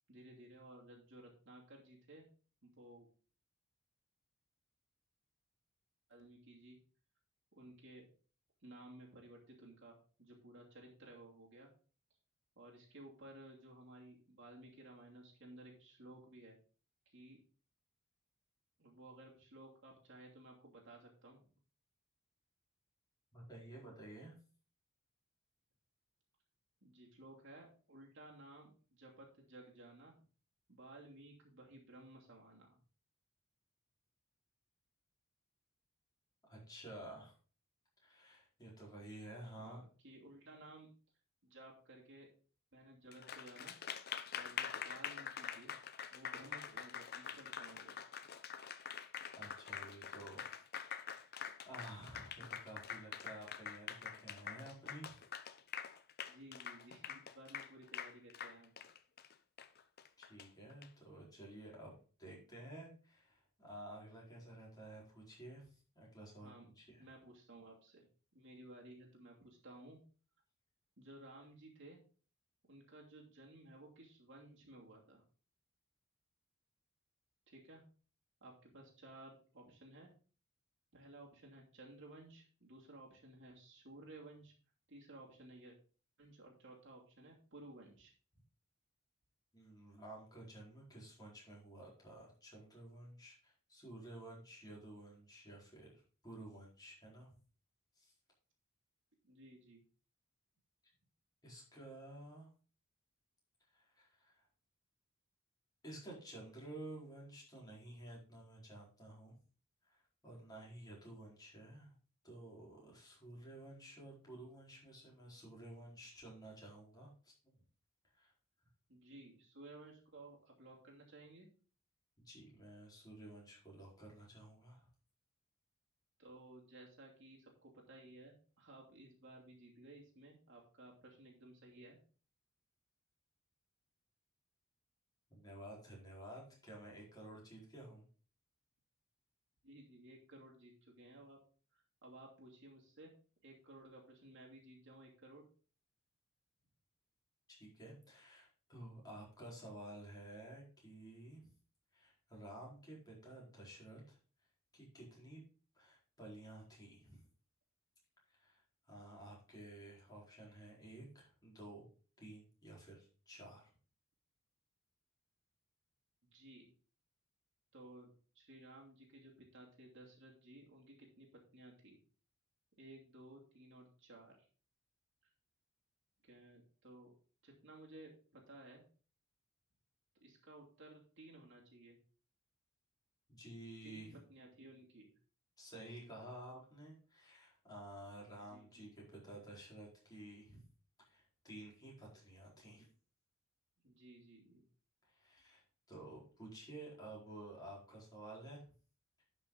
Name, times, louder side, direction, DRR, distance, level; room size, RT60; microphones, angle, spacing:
voice 1, 0.1-2.2 2.6-3.1 6.1-6.8 7.5-8.1 8.6-11.7 12.6-16.6 17.1-17.4 18.8-21.4 26.8-30.1 30.7-32.8 39.6-40.9 41.4-42.3 42.7-43.8 44.3-45.7 46.1-48.0 56.2-58.7 66.4-66.7 67.0-68.1 68.3-70.0 71.0-72.0 72.7-75.2 77.5-77.8 78.4-80.1 80.9-84.5 84.9-85.8 86.2-88.1 99.2-99.8 118.9-121.5 126.2-132.0 139.6-141.4 141.7-143.1 143.4-145.4 166.2-166.7 167.7-171.3 171.5-172.0 172.8-174.5 176.2-177.1 177.4-178.8 180.2-182.0 183.8-185.1 188.5-188.9 193.8-194.6, right 1 dB, 60° right, -1 dB, 2.8 m, -57 dB
voice 2, 23.3-24.3 36.4-37.3 38.0-39.8 49.4-50.4 51.0-55.2 60.2-67.1 89.5-97.3 98.0-98.1 101.4-102.5 103.7-104.4 105.8-109.4 109.8-112.0 112.2-117.5 118.1-118.3 122.2-124.9 135.3-138.1 147.5-151.5 151.9-154.2 154.7-155.4 155.7-157.2 158.3-161.9 162.2-163.7 183.3-184.1 185.6-190.6 191.1-192.9 195.0-195.6 195.9-198.6 199.2-199.3, right 1 dB, 20° left, -4 dB, 4.6 m, -53 dB
Applause, 43.1-60.9, left 8 dB, 50° left, 0.7 m, -46 dB
11.5 x 6.1 x 4.0 m, 0.39 s
head